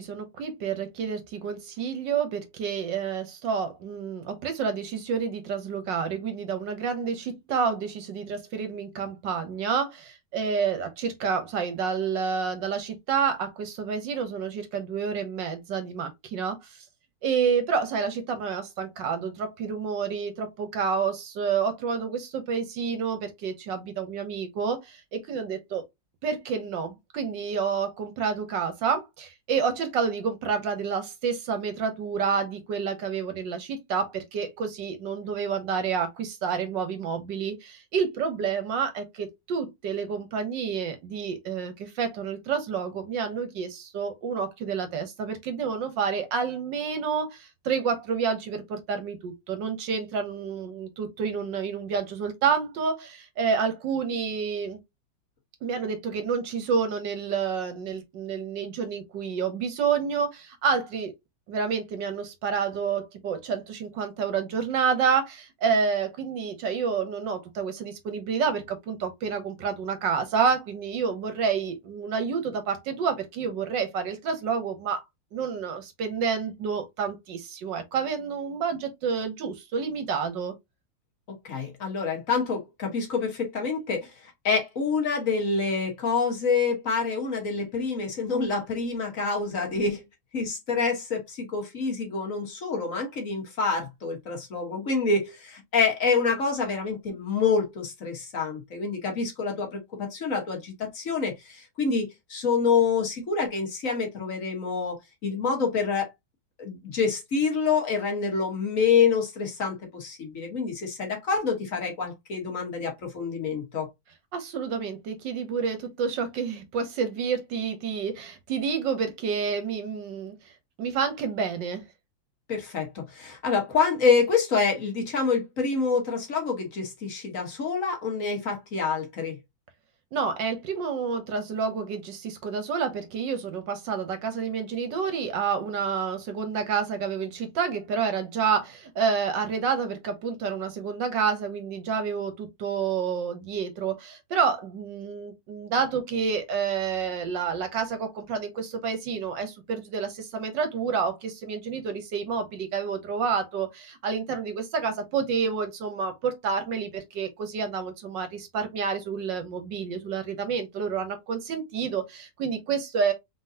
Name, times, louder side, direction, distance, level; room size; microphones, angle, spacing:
voice 1, 0.0-16.8 17.2-25.8 26.2-54.8 55.6-61.1 61.5-75.0 75.3-80.5 114.3-120.4 120.8-121.8 130.1-163.1, right 6 dB, 70° right, 1.5 m, -29 dB
voice 2, 81.4-90.0 90.3-106.1 106.6-113.9 122.5-129.4, left 5 dB, 45° left, 1.6 m, -27 dB
3.9 x 3.8 x 2.7 m
omnidirectional pair, 2.2 m